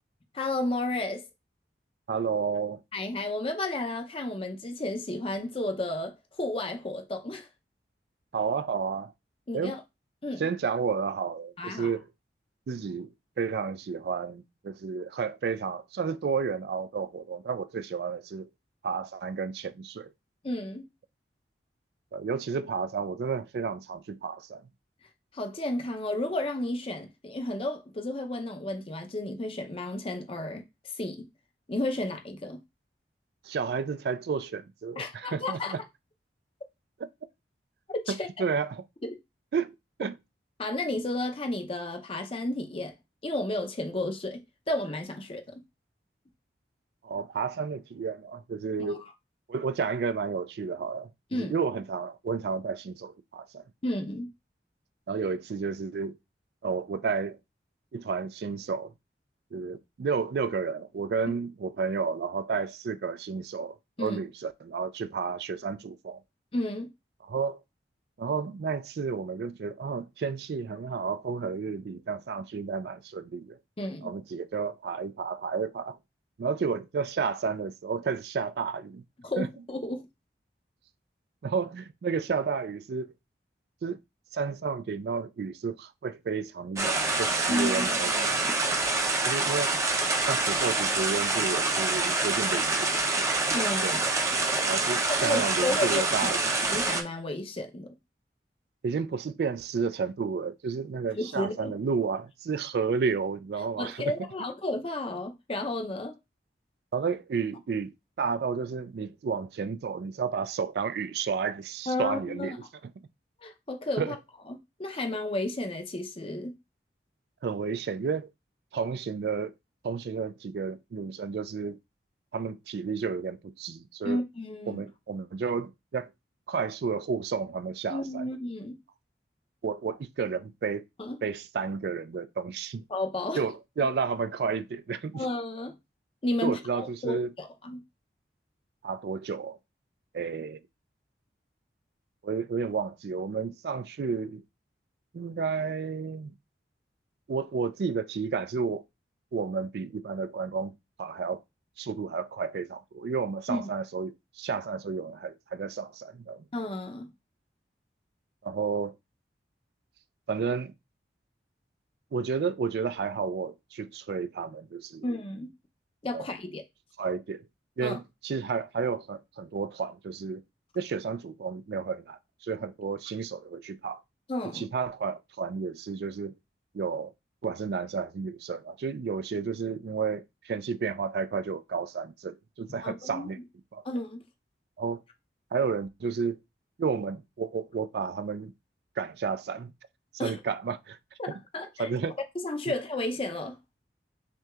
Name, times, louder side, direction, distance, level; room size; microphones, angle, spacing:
voice 1, 0.3-1.2 2.9-7.5 9.5-9.8 10.2-10.5 11.6-11.9 20.4-20.9 25.3-31.3 31.7-32.6 35.0-35.7 37.9-38.3 39.0-39.1 40.6-42.9 43.2-45.6 48.9-49.0 51.3-51.5 53.8-54.3 64.0-64.2 66.5-66.9 73.8-74.1 79.2-80.0 87.5-88.5 93.5-94.0 95.2-96.3 96.7-97.9 101.2-101.7 103.8-106.1 111.9-112.6 113.4-114.2 114.5-116.5 124.0-124.9 127.9-128.8 131.0-131.2 132.9-133.4 135.1-135.7 136.2-137.8 153.5-153.7 156.5-157.1 165.0-165.5 166.0-166.6 167.8-168.0 174.3-174.6 182.8-183.3 183.8-184.2 190.2-190.4 191.2-191.3 191.5-191.9 192.3-193.6, left 1 dB, 30° left, 0.6 m, -32 dB
voice 2, 2.1-2.8 8.3-9.1 9.5-9.8 10.4-12.1 12.7-13.1 13.4-18.5 18.8-20.1 22.1-24.6 33.4-35.8 37.0-37.1 38.4-38.8 39.5-40.1 47.0-49.0 49.5-53.6 55.1-56.2 56.6-57.4 57.9-58.9 59.5-66.2 67.3-67.6 68.2-73.6 74.0-76.0 76.4-79.0 79.4-79.5 81.4-83.1 83.8-84.0 84.3-88.4 89.2-89.8 90.3-93.0 93.8-94.0 94.6-96.4 98.8-104.1 106.9-112.5 114.0-114.2 117.4-118.3 118.7-119.5 119.8-121.8 122.3-124.2 124.7-126.1 126.5-128.3 129.6-130.9 131.2-132.8 133.4-135.2 136.4-137.3 138.8-139.6 140.1-140.6 142.2-144.4 145.1-146.3 147.3-148.8 149.3-150.7 151.0-151.4 151.8-156.5 158.4-159.0 160.3-160.7 162.1-165.0 166.1-166.3 167.0-167.5 167.8-170.4 170.7-174.0 174.5-176.3 176.7-177.1 177.4-183.4 183.7-183.8 184.8-185.0 185.5-186.4 186.8-188.5 189.0-189.7 190.1-191.0 191.3-191.4 191.8-192.1, right 5 dB, 65° right, 0.3 m, -31 dB
sound 1, 86.8-97.0, right 3 dB, 15° right, 0.5 m, -26 dB
6.0 x 2.8 x 2.3 m
head